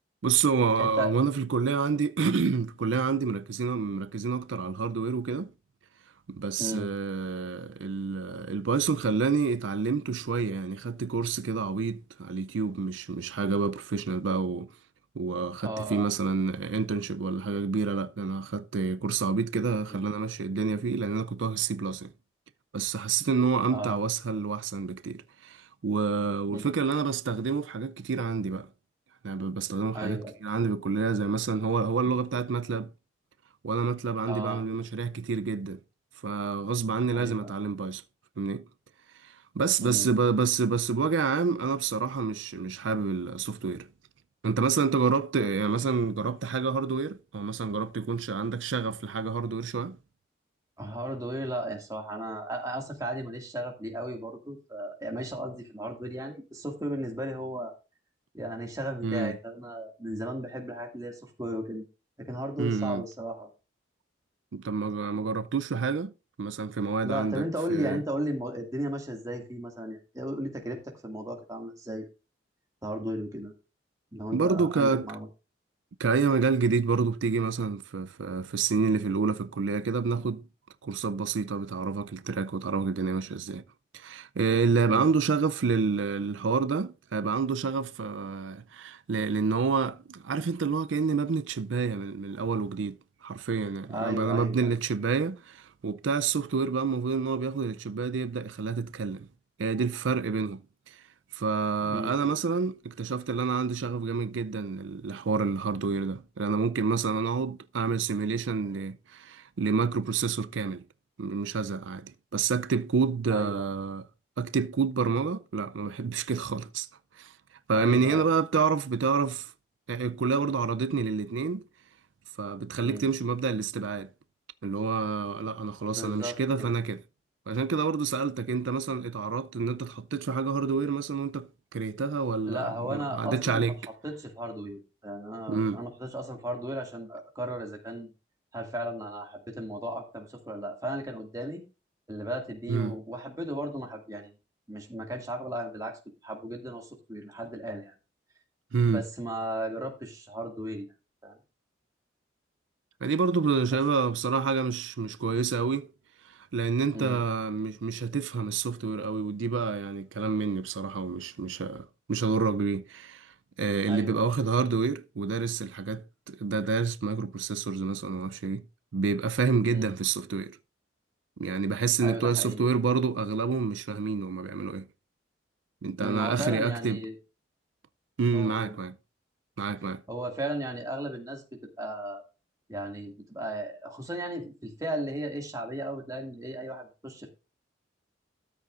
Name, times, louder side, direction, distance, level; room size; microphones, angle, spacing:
voice 1, 0.2-5.5 6.3-14.7 15.2-22.1 22.7-28.7 29.2-32.9 33.6-35.8 36.2-38.0 38.4-38.6 39.2-43.9 44.4-50.0 59.0-59.4 62.6-63.0 64.5-66.1 66.4-67.4 67.7-68.0 74.3-75.1 76.0-80.4 80.8-83.6 83.9-93.0 93.2-99.3 99.6-100.6 100.9-101.0 101.3-110.8 111.2-114.1 114.4-116.9 117.2-117.3 117.7-119.5 119.9-121.6 122.4-124.1 124.6-127.0 127.5-133.7 135.5-135.8 142.7-142.9 148.7-149.0 153.0-155.9 156.3-168.6 168.9-170.6 171.4-174.9 175.8-177.0 178.2-178.9 179.6-180.0, right 5 dB, 90° right, 0.5 m, -28 dB
voice 2, 0.8-1.1 6.6-6.9 15.6-16.1 19.9-20.0 23.7-24.0 26.5-26.6 29.9-30.4 34.3-34.6 37.1-37.5 39.8-40.1 50.8-57.7 58.3-61.8 62.2-63.5 67.0-72.0 72.8-73.5 74.1-75.3 84.9-85.1 93.9-94.8 101.8-102.4 108.7-108.8 113.3-113.6 117.7-118.3 122.8-123.1 125.9-126.7 132.5-133.7 134.0-138.1 138.5-141.6 142.1-144.3 144.7-147.9 148.9-150.9 151.2-151.4 156.9-157.2 163.9-164.3 169.7-169.9 172.0-172.6 176.0-177.1 178.3-178.7 180.1-181.4 181.8-182.2 182.7-187.3, right 1 dB, 20° right, 2.1 m, -35 dB
13.0 x 9.3 x 2.5 m
head